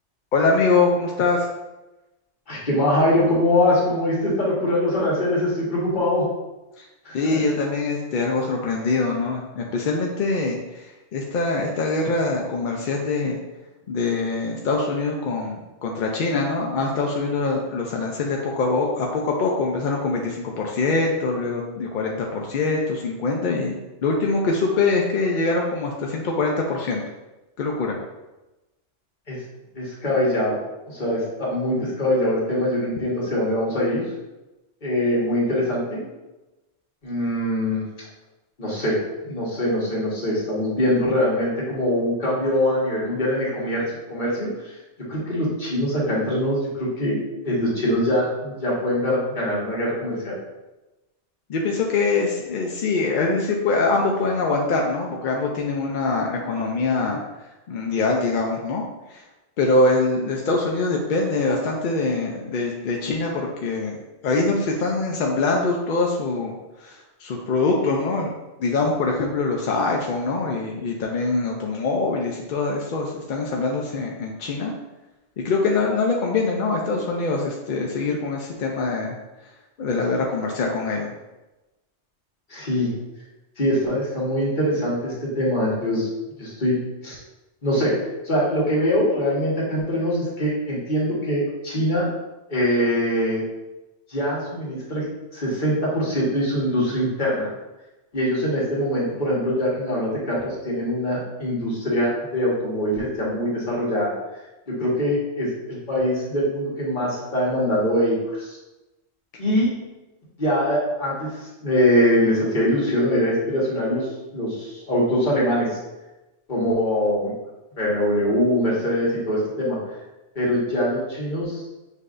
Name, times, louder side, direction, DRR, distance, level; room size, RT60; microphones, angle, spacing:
voice 1, 0.3-1.5 6.8-6.9 7.1-13.4 13.9-27.1 27.6-28.0 51.5-57.2 57.7-59.2 59.6-68.3 68.6-74.7 75.4-79.2 79.8-81.1, left 3 dB, 60° left, -1 dB, 0.5 m, -24 dB
voice 2, 2.5-6.3 7.0-7.4 29.3-29.4 29.7-30.6 30.9-34.0 34.8-36.0 37.0-37.8 38.6-39.0 39.2-43.8 44.1-44.8 45.1-47.2 47.4-50.4 82.5-82.9 83.6-86.1 86.4-86.7 87.0-87.2 87.6-87.9 88.2-92.0 92.5-93.4 94.1-95.0 95.3-97.5 98.1-104.1 104.7-108.6 109.4-109.7 110.4-114.1 114.3-115.8 116.5-117.3 117.8-119.8 120.3-121.7, left 1 dB, 45° left, -6 dB, 1.4 m, -23 dB
6.5 x 2.7 x 2.5 m, 1.1 s
omnidirectional pair, 1.2 m